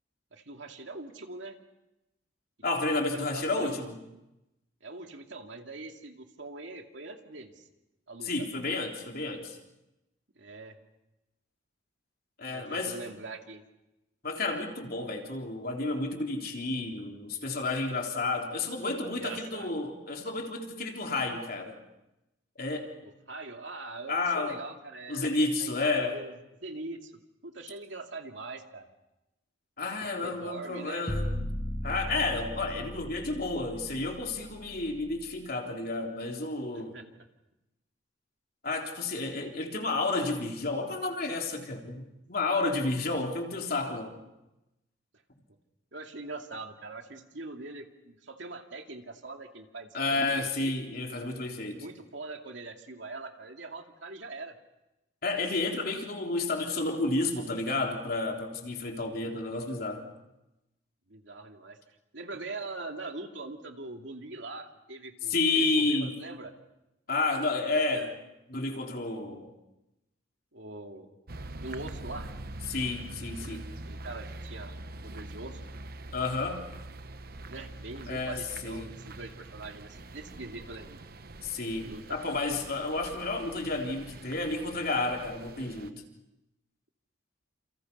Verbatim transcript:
Acho que do Racheiro é o último, né? Ah, o treinamento do Racheiro é o último. É o último, então. Mas daí esse do Son E foi antes deles. A luta. Sim, foi bem antes, foi bem antes. É. É, mas... lembrar aqui. Mas, cara, muito bom, velho. O anime é muito bonitinho, os personagens engraçados. Eu só não aguento muito aquele do. Eu só não aguento muito aquele do raio, cara. É. O raio? Ah, eu ah, achei legal, cara. É, o Zenitsu, é. Zenitsu. Puta, achei ele engraçado demais, cara. Ah, é, não, não, problema. Né? Ah, é, ó, ele dormia de boa. Isso aí eu consigo me, me identificar, tá ligado? Mas o. Ah, tipo assim, ele tem uma aura de virgão. Olha a palavra é essa, cara. Uma aura de virgão que eu não tenho saco, não. Eu achei engraçado, cara. Eu achei o estilo dele. Só tem uma técnica só, né? Que ele faz. É, sim, ele faz muito bem feito. Muito foda quando ele ativa ela, cara. Ele derrota o cara e já era. É, ele entra meio que no, no estado de sonambulismo, tá ligado? Pra, pra conseguir enfrentar o medo, é um negócio bizarro. Bizarro demais. Lembra bem a Naruto, a luta do, do Lee lá, que teve com sim. o lembra? Ah, não, é. Do Lee contra o. O. Do osso lá? Sim, sim, sim. O cara que tinha poder de osso. Aham. Uhum. Né? Bem, bem é, parecido esses dois personagens nesse, nesse quesito, né? Sim. Ah, pô, mas eu acho que a melhor luta de anime que tem é ali contra a Gaara, cara. Não tem jeito.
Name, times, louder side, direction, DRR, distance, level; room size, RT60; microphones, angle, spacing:
voice 1, 0.3-1.6 3.1-3.9 4.8-7.7 8.1-8.3 10.4-10.8 12.5-13.6 19.1-19.7 23.0-25.3 25.6-26.3 26.6-28.9 30.0-31.1 36.7-37.2 45.9-50.7 51.7-54.6 61.1-61.8 62.1-66.5 67.7-68.1 70.5-71.2 71.6-72.3 73.4-74.7 75.0-75.6 77.5-81.0 81.8-82.2, right 3 dB, 70° right, 4 dB, 2.5 m, -43 dB
voice 2, 2.6-4.0 8.2-9.6 12.4-13.0 14.2-21.8 22.6-22.9 24.1-24.6 25.1-26.2 29.8-31.3 31.8-37.0 38.6-44.2 49.9-51.8 55.2-60.0 65.3-66.1 67.1-68.1 68.5-69.5 72.7-73.7 76.1-76.7 78.1-78.9 81.4-85.9, left 3 dB, 50° left, 1 dB, 3.6 m, -31 dB
sound 1, 31.1-35.2, equal, 30° left, 2.1 m, -36 dB
sound 2, 71.3-85.9, right 2 dB, 50° right, 1.0 m, -44 dB
29.5 x 28.5 x 5.5 m, 0.94 s
head